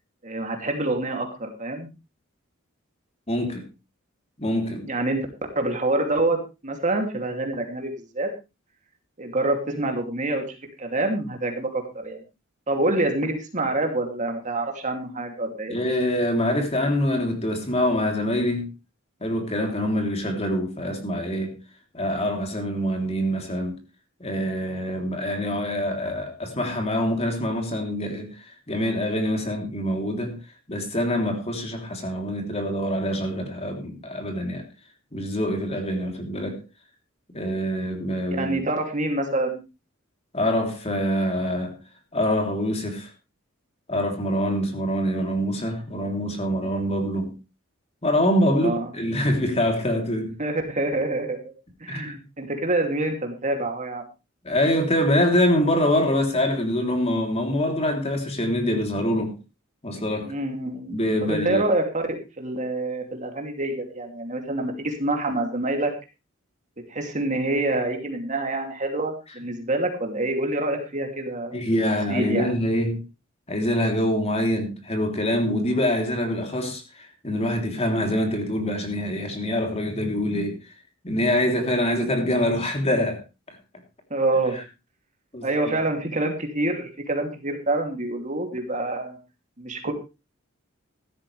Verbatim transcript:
آه، هتحب الاغنيه اكتر، فاهم؟ ممكن. ممكن. يعني انت تجرب الحوار دوت مثلا في الاغاني الاجنبي بالذات. جرب تسمع الاغنيه وتشوف الكلام، هتعجبك اكتر يعني. طب قول لي يا زميلي، تسمع راب ولا ما تعرفش عنه حاجه ولا ايه؟ إيه معرفت عنه، انا كنت بسمعه مع زمايلي. حلو الكلام، كان هم اللي بيشغلوه فاسمع ايه. آه، اعرف اسامي المغنيين مثلا. آه، يعني آه، اسمعها معاهم. ممكن اسمع مثلا ج- جميع الاغاني مثلا الموجوده. بس انا ما بخشش ابحث عن اغنيه راب ادور عليها اشغلها أب- ابدا يعني. مش ذوقي في الاغاني، واخد بالك. آه، يعني ب- تعرف مين مثلا؟ اعرف آه، اعرف ابو يوسف. اعرف مروان مروان إيه؟ مروان موسى مروان موسى ومروان بابلو. مروان بابلو اه. اللي بتاع بتاعته دي. انت كده يا زميلي، انت متابع اهو يا عم. ايوه طيب، انا ده من بره بره، بس عارف ان دول هم هم برضه الواحد بتاع السوشيال ميديا بيظهروا له. واصل لك. مم. ب... طب انت ايه ب... رايك طيب في ال- في الاغاني ديت؟ يعني يعني مثلا لما تيجي تسمعها مع زمايلك، بتحس ان هي يجي منها يعني حلوه بالنسبه لك ولا ايه؟ قول لي رايك فيها كده هي بالتفصيل عايزة يعني. لها ايه؟ عايزة لها جو معين. حلو الكلام. ودي بقى عايزة لها بالاخص ان الواحد يفهمها زي ما انت بتقول بقى، عشان ي... عشان يعرف الراجل ده بيقول ايه. ان هي عايزة فعلا، عايزة ترجمة لوحدها. اه. ايوه وصل. فعلا، في كلام كتير، في كلام كتير فعلا بيقولوه بيبقى مش كل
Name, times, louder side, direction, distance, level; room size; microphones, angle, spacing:
voice 1, 0.2-1.9 4.9-5.2 5.5-6.4 6.6-8.3 9.2-11.7 11.9-12.2 12.7-15.7 38.3-39.6 48.5-48.9 50.4-51.4 51.8-54.0 60.2-65.9 66.9-71.6 72.1-72.5 84.1-84.6 85.4-89.2 89.6-89.9, right 2 dB, 35° right, 2.7 m, -26 dB
voice 2, 3.3-3.7 4.4-4.9 15.7-18.7 19.2-21.6 21.9-23.8 24.2-30.4 30.7-34.6 35.1-36.6 37.3-38.7 40.3-41.8 42.1-43.1 43.9-47.4 48.0-50.3 51.9-52.1 54.4-59.3 59.8-60.3 60.9-61.6 71.5-73.0 73.5-80.6 81.0-83.2 85.3-85.5, left 1 dB, 30° left, 3.3 m, -25 dB
15.0 x 13.0 x 3.4 m
head